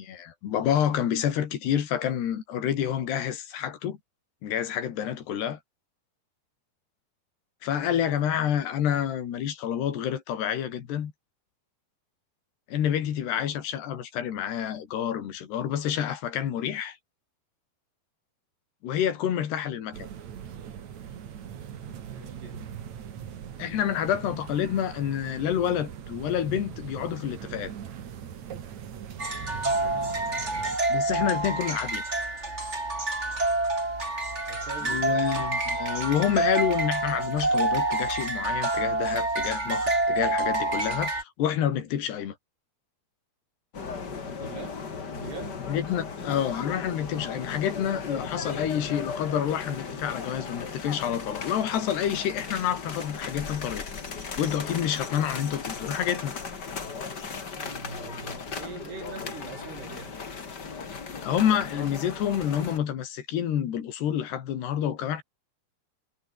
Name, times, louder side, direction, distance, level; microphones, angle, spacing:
voice 1, 0.0-4.0 4.4-5.6 7.6-11.1 12.7-17.0 18.8-20.1 23.6-27.7 30.9-32.0 34.8-42.4 45.7-53.9 54.4-56.3 61.2-65.2, left 9 dB, 80° left, 4.6 m, -28 dB
sound 1, 19.9-30.8, right 8 dB, 50° right, 2.9 m, -41 dB
voice 2, 21.7-23.0 29.4-30.3 34.5-35.3 44.0-44.8 45.1-45.7 57.6-60.2, right 4 dB, 75° right, 9.0 m, -43 dB
sound 2, 29.2-41.2, right 2 dB, 15° right, 4.5 m, -27 dB
sound 3, 43.7-62.8, left 5 dB, 30° left, 2.3 m, -37 dB
omnidirectional pair, 4.7 m